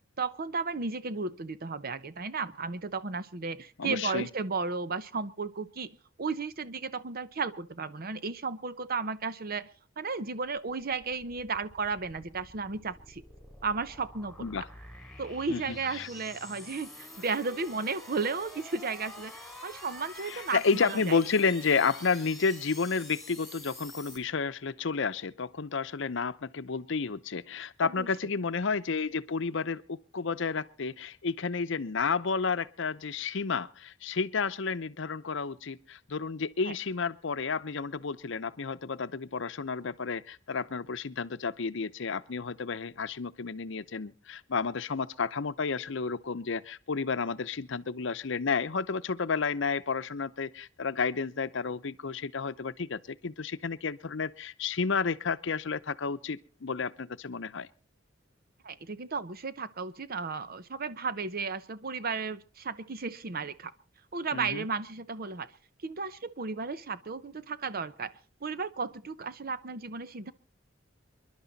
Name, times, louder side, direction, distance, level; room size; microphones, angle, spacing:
voice 1, 0.2-5.9 6.2-9.7 10.0-13.2 13.6-14.5 15.2-21.2 27.8-28.1 36.7-36.8 58.6-63.7 64.1-65.5 65.8-68.1 68.4-70.3, right 4 dB, 50° right, 0.8 m, -34 dB
voice 2, 3.8-4.3 14.4-14.7 15.5-16.1 20.3-57.7 64.3-64.7, left 5 dB, 70° left, 0.7 m, -31 dB
sound 1, 10.6-24.2, left 1 dB, ahead, 3.2 m, -47 dB
27.0 x 11.5 x 4.0 m
head